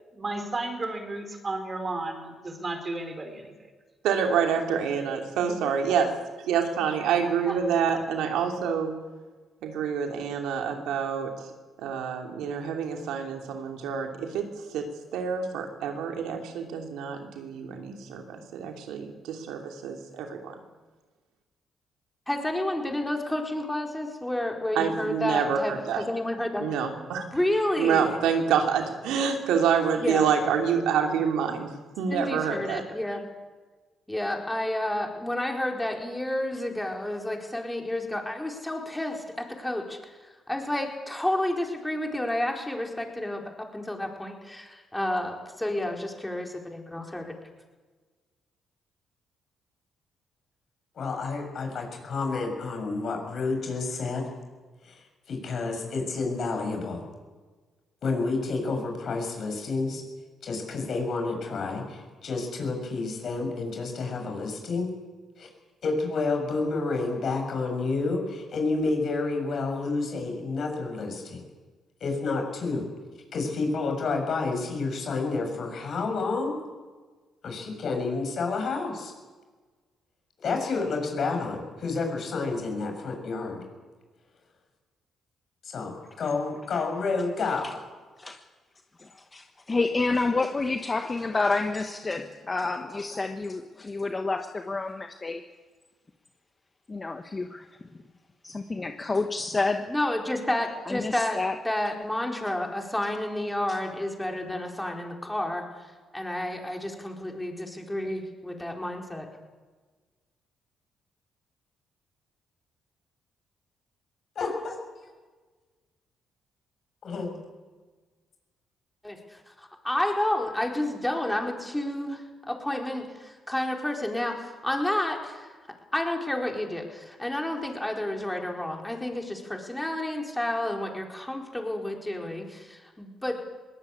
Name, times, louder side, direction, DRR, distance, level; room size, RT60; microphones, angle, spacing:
voice 1, 0.1-3.7 7.2-7.6, right 2 dB, 30° right, 7 dB, 4.1 m, -33 dB
voice 2, 4.0-6.1 6.5-8.9 9.6-11.5 11.8-14.4 14.7-14.9 15.1-20.6 24.7-26.0 26.6-27.3 27.8-32.8, right 7 dB, 90° right, 3 dB, 2.9 m, -27 dB
voice 3, 22.3-26.6 27.3-28.1 30.0-30.2 32.1-33.2 34.1-39.2 39.6-40.0 40.5-47.2 99.9-101.4 101.6-105.6 106.1-109.3 119.0-125.5 125.9-133.4, left 1 dB, 10° left, 2 dB, 4.4 m, -30 dB
voice 4, 50.9-54.2 54.8-57.0 58.0-60.0 60.4-64.9 65.4-65.5 65.8-71.4 72.0-72.8 73.3-76.5 77.4-79.1 80.4-83.6 85.6-87.7 114.3-114.8 117.0-117.3, left 3 dB, 55° left, 4 dB, 6.6 m, -29 dB
voice 5, 89.0-95.4 96.9-97.7 98.4-99.8 100.9-101.5, left 3 dB, 25° left, 6 dB, 1.3 m, -29 dB
21.0 x 18.5 x 8.6 m, 1.3 s
cardioid pair, 90°, 0 cm